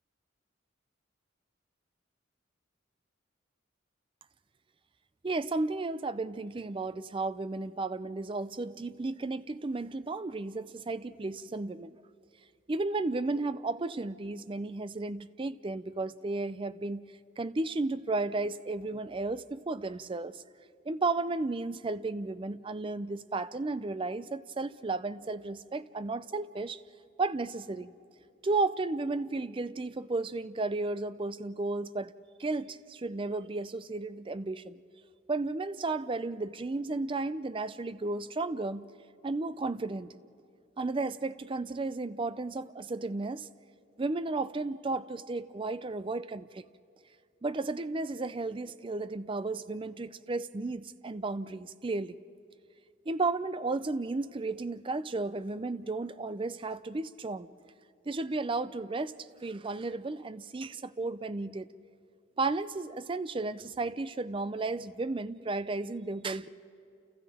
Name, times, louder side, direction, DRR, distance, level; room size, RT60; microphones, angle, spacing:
voice 1, 5.2-12.0 12.7-17.0 17.4-20.4 20.9-26.8 27.2-27.9 28.4-32.1 32.4-34.8 35.3-38.8 39.2-40.1 40.8-43.5 44.0-46.6 47.4-52.2 53.1-57.5 58.1-59.1 59.4-61.7 62.4-66.5, right 3 dB, 25° right, 14 dB, 0.4 m, -33 dB
30.0 x 29.0 x 3.5 m, 2.4 s
head